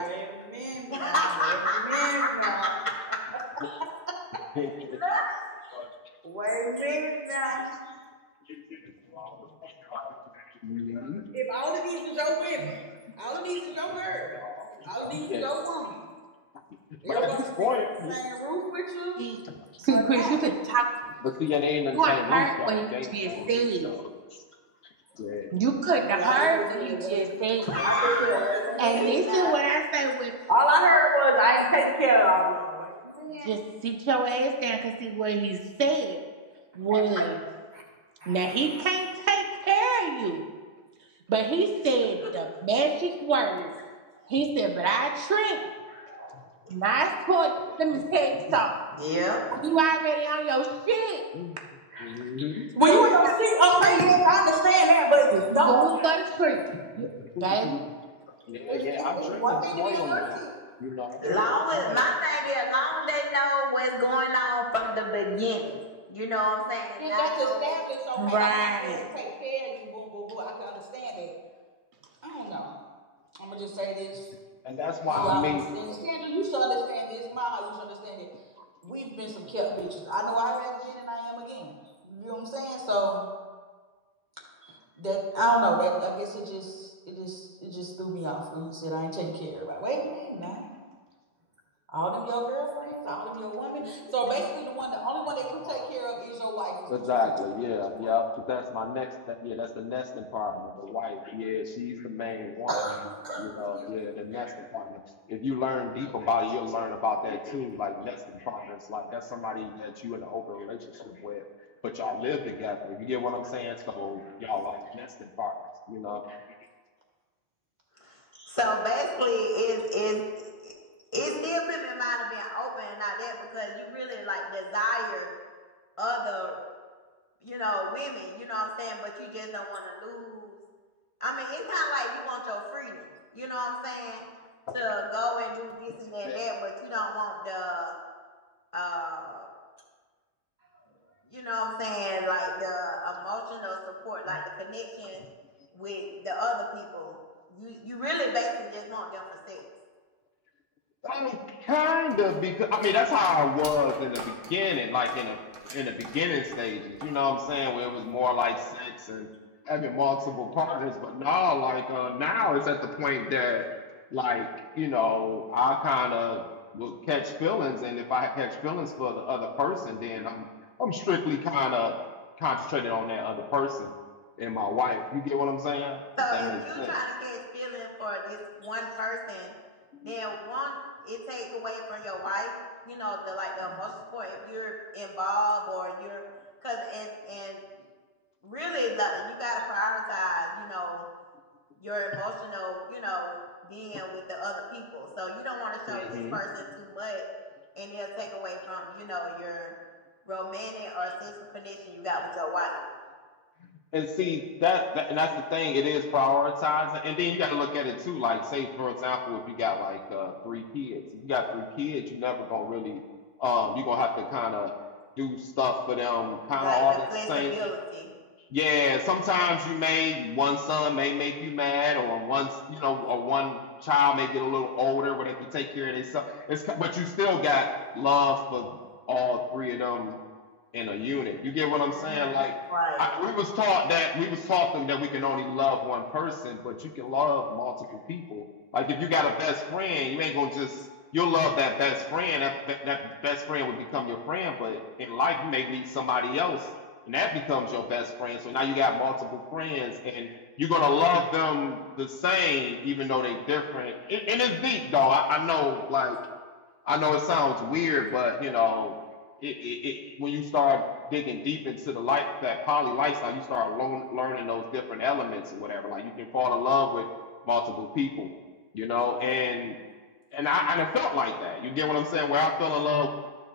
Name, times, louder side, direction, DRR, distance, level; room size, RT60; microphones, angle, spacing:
voice 1, 0.0-2.7 3.8-3.9 4.6-4.7 6.2-7.8 11.3-12.8 13.2-14.4 14.8-16.0 17.0-19.2 19.9-20.3 26.0-27.5 27.8-29.5 30.5-33.5 36.9-37.0 37.7-37.8 38.2-38.7 46.0-46.4 51.9-55.9 56.4-56.5 58.7-60.5 67.0-71.3 72.2-72.7 73.4-74.2 75.1-78.3 78.8-81.7 82.0-83.3 84.6-90.6 91.9-96.7 97.2-97.3 102.7-103.0 103.2-103.4 103.7-103.8 118.4-118.5, right 1 dB, 40° right, -1 dB, 1.4 m, -27 dB
voice 2, 0.9-2.5 3.1-3.2 4.9-5.4 5.7-5.8 27.6-28.6 29.0-29.4 30.0-30.2 46.7-46.8 48.9-49.4 61.2-67.7 104.3-104.6 116.3-116.4 118.0-118.2 118.5-120.2 120.6-120.7 121.1-125.3 126.0-126.6 127.4-130.6 131.2-133.1 133.3-134.2 134.7-137.9 138.7-139.5 141.3-143.8 144.0-145.2 145.7-147.2 147.5-149.6 176.2-179.5 180.0-180.8 181.0-182.5 182.9-186.2 186.6-187.6 188.4-191.0 191.8-193.4 193.7-197.2 197.8-199.7 200.3-202.8 216.6-218.1 231.9-232.4 232.7-233.0, left 1 dB, 30° left, -2 dB, 1.0 m, -31 dB
voice 3, 4.6-5.0 5.7-5.9 8.7-11.2 14.3-15.5 17.0-18.2 19.4-19.6 21.2-23.5 23.8-24.0 25.2-25.5 27.8-27.9 28.3-28.8 51.3-51.6 52.0-52.7 57.4-57.8 58.5-60.4 60.8-61.4 61.7-62.0 74.6-75.6 93.8-94.0 94.4-94.5 95.5-95.9 96.9-102.8 103.4-105.0 105.3-111.4 111.8-115.5 115.9-116.2 134.7-134.8 136.2-136.4 151.0-155.4 155.7-159.3 159.6-163.7 164.1-164.5 164.8-166.5 166.7-170.4 170.8-172.0 172.4-173.9 174.4-176.0 176.3-176.9 180.0-180.1 193.9-194.0 195.9-196.4 203.9-213.0 213.4-214.7 215.2-217.7 218.5-228.7 229.1-230.2 230.7-232.6 233.0-238.5 238.7-240.9 241.1-246.7 247.1-256.2 256.9-259.0 259.4-260.8 261.1-267.1 267.5-268.3 268.7-269.7 270.3-273.1, left 5 dB, 65° left, 5 dB, 0.8 m, -28 dB
voice 4, 19.8-20.8 21.9-24.0 25.5-27.7 28.8-30.3 33.4-36.2 36.7-37.4 38.3-40.4 41.3-43.7 44.3-45.6 46.7-48.8 49.6-51.3 52.9-53.0 53.8-54.0 55.3-55.4 55.7-56.6 57.0-57.1 57.4-57.9 68.2-69.0, right 4 dB, 65° right, 4 dB, 1.0 m, -26 dB
sound 1, 152.1-157.2 157.5-158.3, right 3 dB, 85° right, 1.4 m, -43 dB
13.0 x 6.9 x 2.5 m, 1.4 s
omnidirectional pair, 1.2 m